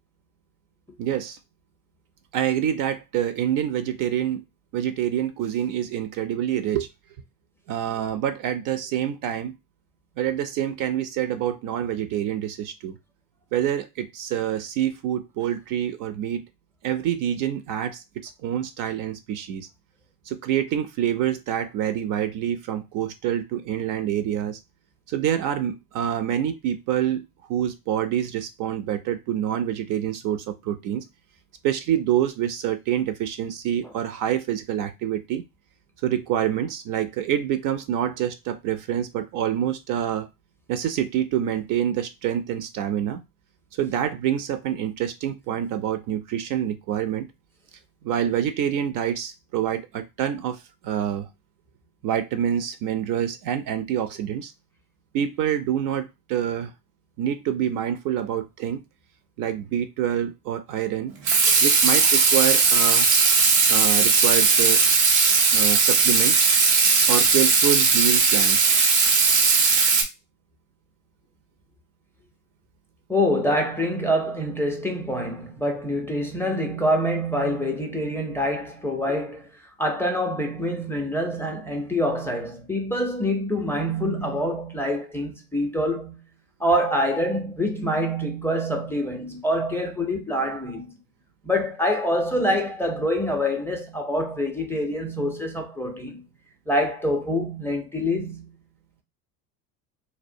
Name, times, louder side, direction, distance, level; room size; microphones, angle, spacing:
voice 1, 1.0-1.4 2.3-4.4 4.7-6.9 7.7-9.5 10.2-13.0 13.5-16.5 16.8-19.7 20.3-24.6 25.1-27.2 27.5-31.0 31.6-35.4 36.0-40.3 40.7-43.2 43.8-47.3 48.0-51.3 52.0-54.5 55.1-56.7 57.2-58.8 59.4-61.1 61.6-63.1 63.7-64.8 65.5-66.4 67.1-68.7, right 10 dB, 45° right, 0.5 m, -26 dB
Water tap faucet / Sink (filling or washing), 61.2-70.0, right 5 dB, 75° right, 0.9 m, -18 dB
voice 2, 73.1-79.5 79.8-86.2 86.6-90.9 91.4-96.2 96.7-98.5, equal, 5° left, 0.4 m, -25 dB
2.2 x 2.1 x 2.6 m
hypercardioid pair, 75°, 45 cm